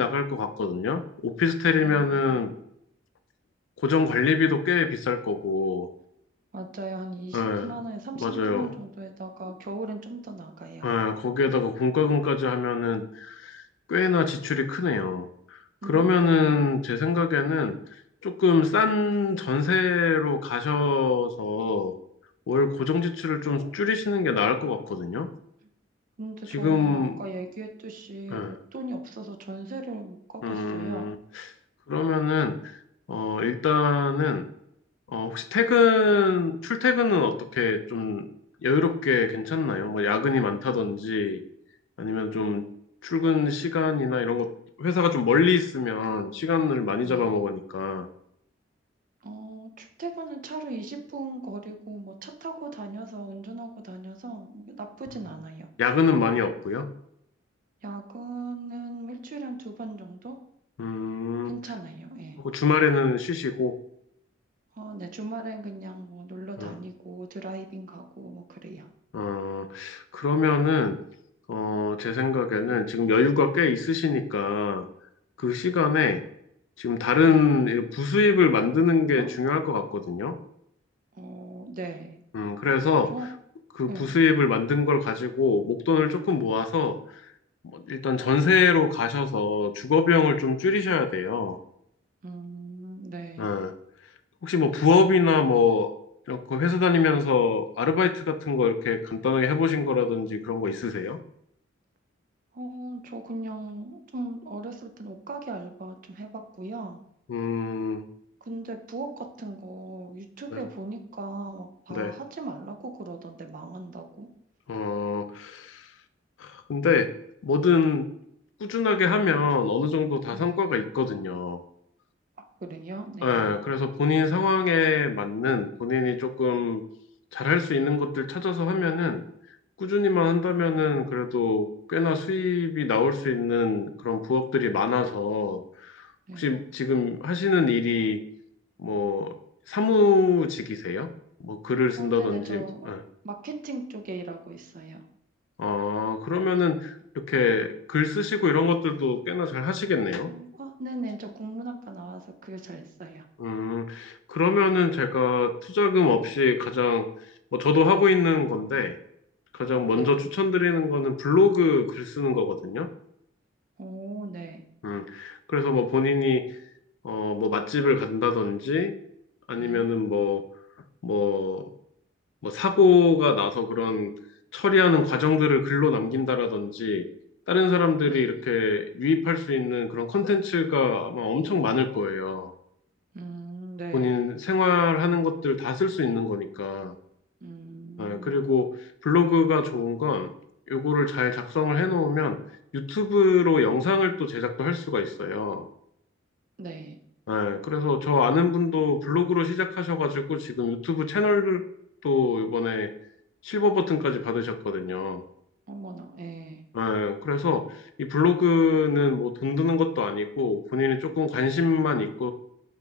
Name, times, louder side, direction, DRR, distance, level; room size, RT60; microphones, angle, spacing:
voice 1, 0.0-2.5 3.8-5.9 7.3-7.7 8.2-8.7 10.8-13.6 13.9-15.3 15.9-17.8 18.2-21.9 22.5-25.3 26.5-27.2 28.3-28.5 30.4-31.2 31.9-32.6 33.1-34.4 35.1-38.2 38.6-41.4 42.0-42.7 43.0-44.5 44.8-48.1 55.8-56.9 60.8-61.5 62.4-63.7 66.6-66.7 69.1-71.0 71.5-74.8 75.4-76.2 76.8-80.3 82.3-83.1 83.7-87.0 87.6-91.6 93.4-93.7 94.4-95.9 96.3-101.2 107.3-108.0 110.5-110.6 111.9-112.1 114.7-115.8 116.4-117.1 117.4-118.1 118.6-121.6 123.2-126.8 127.3-129.2 129.8-135.6 136.4-138.2 138.8-139.3 139.7-141.1 141.4-143.0 145.6-150.3 153.4-157.1 157.5-158.9 159.6-162.9 164.8-166.4 167.0-168.9 169.5-170.4 171.0-171.6 172.4-174.1 174.5-177.0 177.5-182.5 183.9-186.9 188.0-188.7 189.0-190.3 190.7-192.4 192.7-195.7 197.3-201.6 202.0-202.9 203.4-205.2 206.7-207.6 208.0-212.3, left 5 dB, 85° left, 11 dB, 0.4 m, -24 dB
voice 2, 1.8-2.5 6.5-10.9 15.8-16.7 26.2-31.1 47.0-47.3 49.2-55.7 57.8-60.4 61.4-62.4 64.7-68.9 77.3-77.4 79.2-79.3 81.1-82.2 83.1-83.3 83.9-84.2 92.2-93.5 102.5-107.0 108.4-114.3 120.3-120.6 122.4-123.6 130.6-130.7 136.3-136.6 141.9-142.9 143.2-145.0 147.3-147.4 150.2-153.2 159.7-160.2 163.8-164.6 169.6-169.9 178.0-178.3 183.1-184.1 187.4-188.4 196.6-197.0 205.7-206.6, right 2 dB, 45° right, 6 dB, 0.5 m, -38 dB
4.0 x 2.9 x 3.3 m, 0.73 s
head